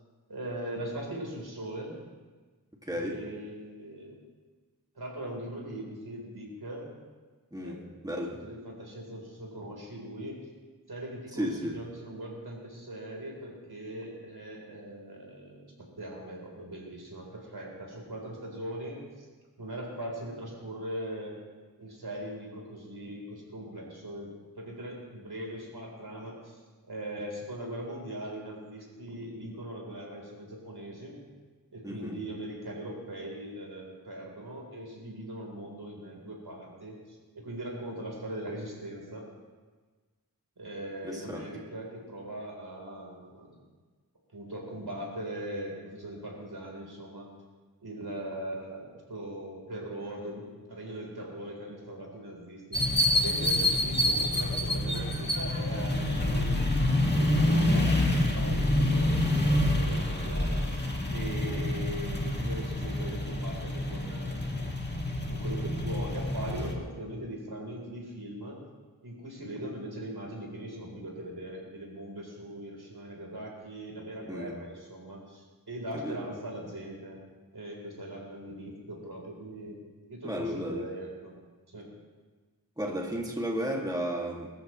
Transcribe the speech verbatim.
eh, nascosti sul sole. Ok. E, tra l'altro è un libro di, di Philip Dick, mm, che bello. Di fantascienza, non so se lo conosci lui, serie che ti sì, consiglio sì. Se non guardi tante serie, perché è eh, spaziale, proprio bellissima, perfetta. Sono quattro stagioni, non era facile tradurre in serie un libro così, così complesso, perché te ne- breve, si fa la trama. Eh, seconda guerra mondiale, i nazisti vincono la guerra insieme ai giapponesi e quindi Mhm. gli americani e europei eh, perdono e si dividono il mondo in due parti e quindi racconta la storia della resistenza eh, in Interessante. America che prova a, appunto a combattere come facevano i partigiani, insomma, il, eh, questo terrore, il regno del terrore che hanno instaurato i nazisti. È interessantissimo perché la storia realistica e combattere con quello che vuole. Appaiono effettivamente dei frammenti di film in cui si vedono invece le immagini che noi siamo abituati a vedere, quindi le bombe su Hiroshima e Nagasaki, la vera Mm, guerra, insomma, e dà capito. speranza alla gente. E questo è la- l'inizio proprio, quindi io te lo Bello, bello. consiglierei, ecco. Sì. Guarda, film sulla guerra.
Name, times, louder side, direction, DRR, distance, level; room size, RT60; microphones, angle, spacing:
voice 1, 0.3-2.0 2.9-4.2 4.9-6.9 7.6-8.1 8.4-10.4 10.9-19.3 19.6-21.4 21.8-26.6 26.8-31.2 31.7-39.3 40.6-43.6 44.3-47.3 47.8-52.8 53.1-56.5 57.1-60.8 61.1-64.7 65.3-68.6 69.0-77.2 77.5-79.8 80.1-81.4 81.7-81.9, right 1 dB, 85° right, -2 dB, 4.0 m, -40 dB
voice 2, 2.8-3.2 7.5-7.8 8.0-8.3 11.4-11.8 31.8-32.2 41.0-41.4 61.4-61.7 74.3-74.5 75.9-76.2 80.2-80.8 82.8-84.5, equal, 10° right, -1 dB, 2.2 m, -33 dB
sound 1, 52.7-66.7, left 1 dB, 30° left, 2.0 m, -27 dB
22.0 x 14.0 x 3.2 m, 1.4 s
wide cardioid pair, 50°, 37 cm